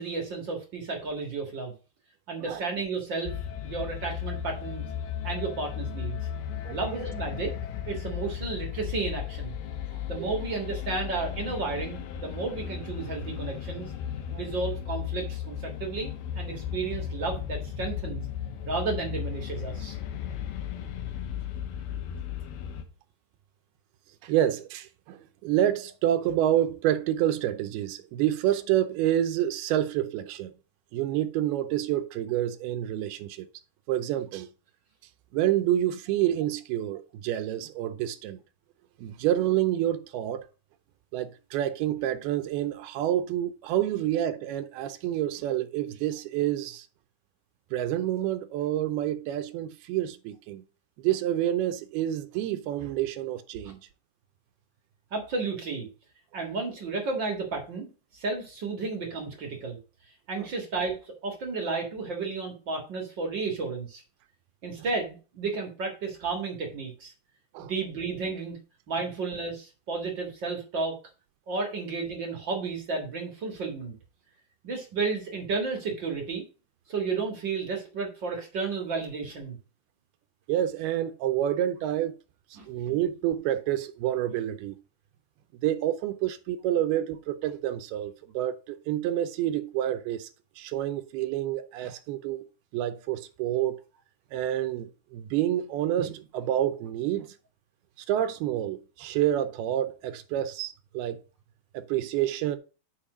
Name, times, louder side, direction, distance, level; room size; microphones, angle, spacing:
voice 1, 0.0-1.7 2.3-3.3 3.6-4.8 5.2-6.2 6.7-7.5 7.9-9.6 10.1-13.9 14.4-18.2 18.6-20.0 53.6-53.7 55.1-55.9 56.3-59.8 60.3-61.0 61.2-64.0 64.6-67.1 67.6-68.6 68.9-71.0 71.5-73.9 74.6-76.4 76.9-79.6 82.5-82.6, right 4 dB, 50° right, 1.3 m, -32 dB
sound 1, 3.3-22.8, left 9 dB, 80° left, 3.0 m, -35 dB
voice 2, 6.7-7.0 9.9-10.3 14.3-14.4 24.2-30.5 30.9-33.5 33.9-34.5 35.3-38.4 39.0-40.4 41.1-46.9 47.7-50.6 51.0-53.8 60.4-60.5 67.5-67.7 80.5-82.1 82.7-84.8 85.6-90.3 90.6-92.4 92.7-93.8 94.3-97.3 98.0-101.2 101.7-102.6, right 12 dB, 80° right, 2.6 m, -28 dB
8.9 x 4.9 x 4.9 m
omnidirectional pair, 4.6 m